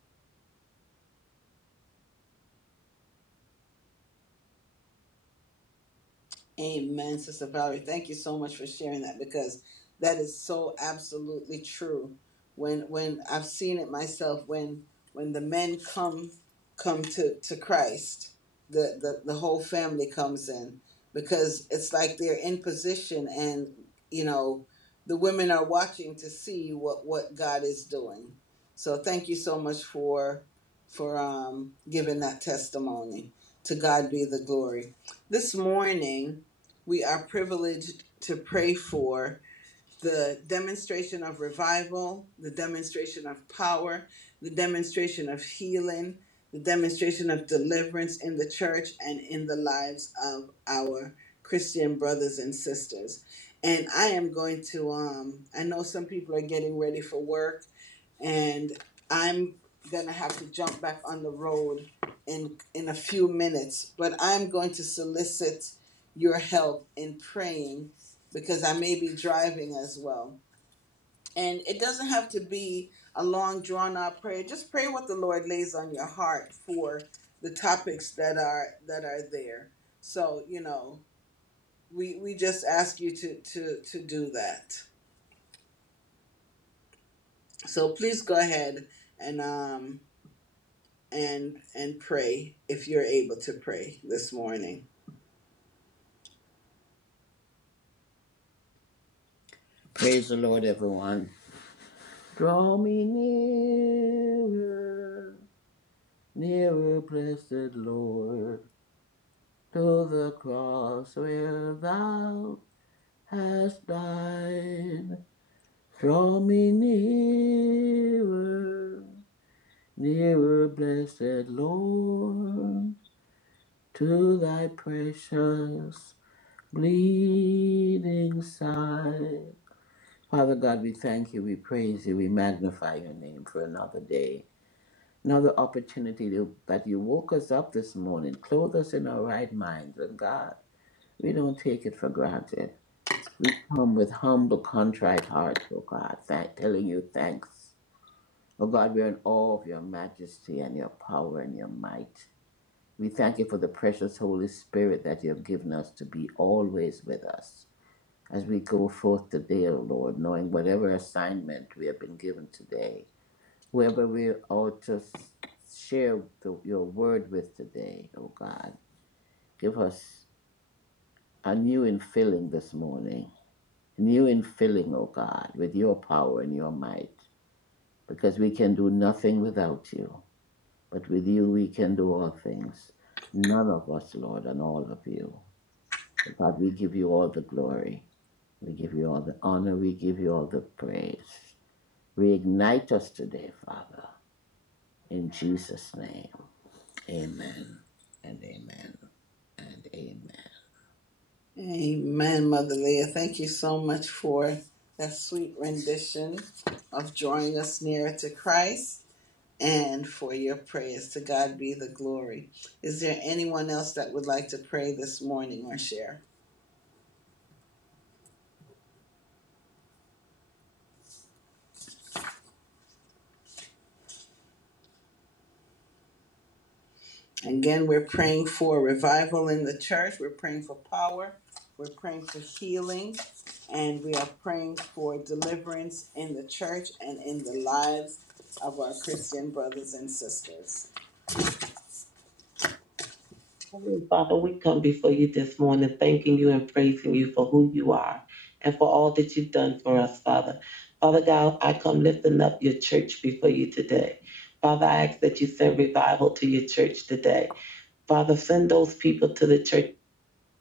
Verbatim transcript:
Amen, Sister Valerie. Thank you so much for sharing that, because that is so absolutely true. When when I've seen it myself, when when the men come come to, to Christ, the, the, the whole family comes in, because it's like they're in position, and you know the women are watching to see what, what God is doing. So thank you so much for for um, giving that testimony. To God be the glory. This morning, we are privileged to pray for the demonstration of revival, the demonstration of power, the demonstration of healing, the demonstration of deliverance in the church and in the lives of our Christian brothers and sisters. And I am going to, um, I know some people are getting ready for work, and I'm going to have to jump back on the road in in a few minutes, but I'm going to solicit your help in praying, because I may be driving as well. And it doesn't have to be a long drawn out prayer. Just pray what the Lord lays on your heart for the topics that are that are there. So, you know, we we just ask you to to to do that. So please go ahead and um and and pray if you're able to pray this morning. Praise the Lord, everyone. Draw me nearer, nearer, blessed Lord, to the cross where thou hast died. Draw me nearer, nearer, blessed Lord, to thy precious bleeding side. Father God, we thank you, we praise you, we magnify your name for another day, another opportunity to, that you woke us up this morning, clothe us in our right minds. And God, we don't take it for granted. We come with humble, contrite hearts, oh God, thank, telling you thanks. Oh God, we're in awe of your majesty and your power and your might. We thank you for the precious Holy Spirit that you have given us to be always with us as we go forth today, O Lord, knowing whatever assignment we have been given today, whoever we are to share the, your word with today, O God, give us a new infilling this morning, a new infilling, O God, with your power and your might, because we can do nothing without you, but with you we can do all things. None of us, Lord, and all of you. So God, we give you all the glory. We give you all the honor. We give you all the praise. Reignite us today, Father. In Jesus' name, amen and amen and amen. Amen, Mother Leah. Thank you so much for that sweet rendition of drawing us nearer to Christ and for your prayers. To God be the glory. Is there anyone else that would like to pray this morning or share? Again, we're praying for revival in the church. We're praying for power. We're praying for healing. And we are praying for deliverance in the church and in the lives of our Christian brothers and sisters. Heavenly Father, we come before you this morning, thanking you and praising you for who you are and for all that you've done for us, Father. Father God, I come lifting up your church before you today. Father, I ask that you send revival to your church today. Father, send those people to the church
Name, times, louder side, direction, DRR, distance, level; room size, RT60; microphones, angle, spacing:
voice 1, 6.6-12.1 12.6-14.8 15.1-16.3 16.8-18.2 18.7-20.7 21.1-23.7 24.1-24.6 25.1-28.3 28.8-30.4 30.9-33.2 33.6-36.4 36.9-37.9 38.2-39.7 40.0-46.1 46.5-51.1 51.4-57.5 57.8-57.9 58.2-58.8 59.1-59.5 59.8-61.9 62.3-62.5 62.7-65.7 66.2-67.9 68.3-70.3 71.4-72.8 73.1-76.4 76.7-77.0 77.4-79.6 80.0-81.0 81.9-84.8 87.6-88.8 89.2-90.0 91.1-94.8 143.1-143.2 185.9-186.0 201.6-204.6 205.0-206.5 206.9-208.9 209.6-216.2 221.1-221.2 221.8-222.3 223.5-223.7 224.1-224.2 227.0-230.6 230.9-231.3 231.8-238.1 238.5-240.8 241.3-241.7 242.6-242.7 243.0-243.1, equal, 15° left, 3 dB, 2.5 m, -30 dB
voice 2, 99.9-105.4 106.4-108.6 109.7-112.6 113.3-115.2 115.9-119.2 120.0-122.9 123.9-126.0 126.7-129.5 130.3-134.4 135.2-140.5 141.2-142.7 143.4-147.4 148.6-152.0 153.0-157.4 158.3-162.5 162.7-163.0 163.7-165.0 165.7-168.7 169.6-170.1 171.4-173.3 174.0-177.1 178.1-180.2 180.9-182.8 183.3-185.3 186.4-188.0 188.6-191.4 192.2-194.1 195.1-196.5 197.1-197.8 198.2-198.9 199.6-200.5, left 2 dB, 50° left, 9 dB, 0.9 m, -27 dB
voice 3, 243.7-257.8 258.1-259.8, right 1 dB, 10° right, 4 dB, 1.2 m, -23 dB
11.0 x 10.0 x 2.8 m, 0.22 s
head